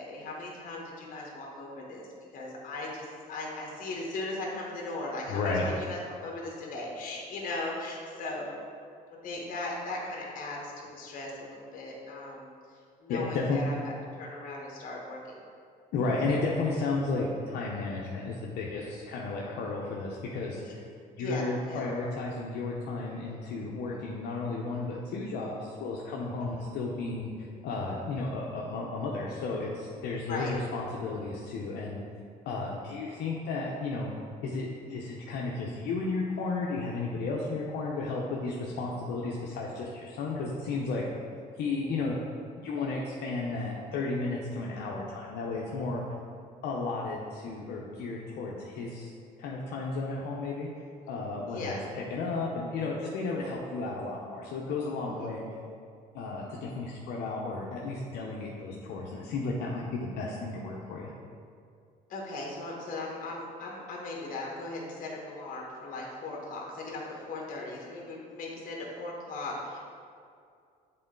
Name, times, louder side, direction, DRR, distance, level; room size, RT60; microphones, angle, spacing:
voice 1, 0.0-2.1 2.3-8.6 9.1-12.5 13.0-13.8 14.1-15.4 20.6-20.7 21.2-21.9 26.4-26.7 30.3-30.5 51.5-51.8 55.0-55.3 62.1-69.8, left 2 dB, 55° left, -2 dB, 1.3 m, -38 dB
voice 2, 5.3-5.7 13.1-13.6 15.9-20.8 21.2-32.0 32.5-34.1 34.4-41.0 41.6-42.2 42.6-46.0 46.6-49.1 49.4-50.7 51.1-55.4 56.1-61.1, left 3 dB, 75° left, -3 dB, 0.7 m, -33 dB
7.7 x 3.8 x 3.8 m, 2.3 s
cardioid pair, 110°, 17 cm